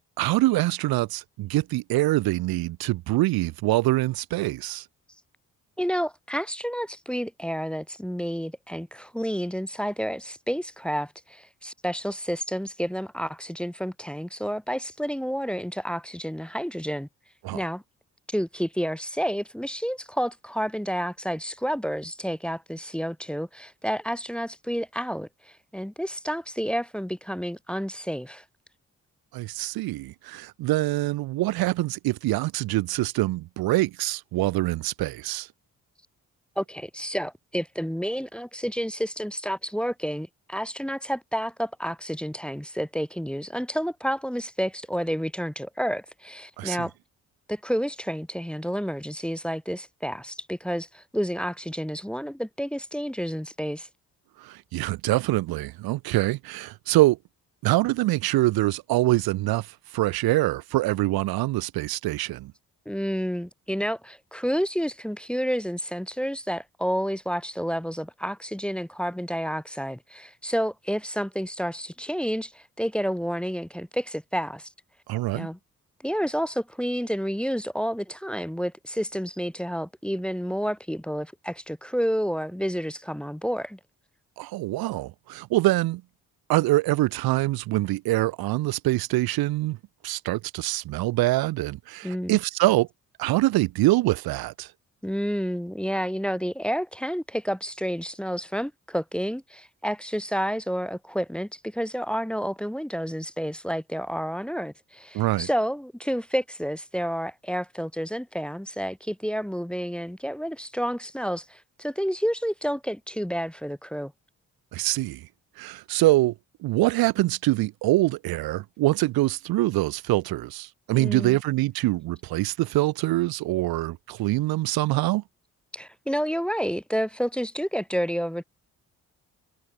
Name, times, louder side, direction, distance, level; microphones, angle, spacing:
voice 1, 0.2-4.8 17.4-17.6 29.3-35.5 46.6-46.9 54.4-57.2 57.6-59.7 59.9-62.5 75.1-75.5 84.4-86.0 86.5-89.8 90.0-92.9 93.2-94.7 105.1-105.5 114.7-115.3 115.6-116.3 116.6-125.2, right 18 dB, 80° right, 1.4 m, -24 dB
voice 2, 5.8-17.1 17.5-17.8 18.3-28.4 36.6-46.9 47.5-53.9 62.8-74.7 75.3-75.6 76.0-83.8 92.0-92.4 95.0-114.1 120.9-121.4 125.7-128.4, equal, 5° left, 1.3 m, -30 dB
supercardioid pair, 55°, 36 cm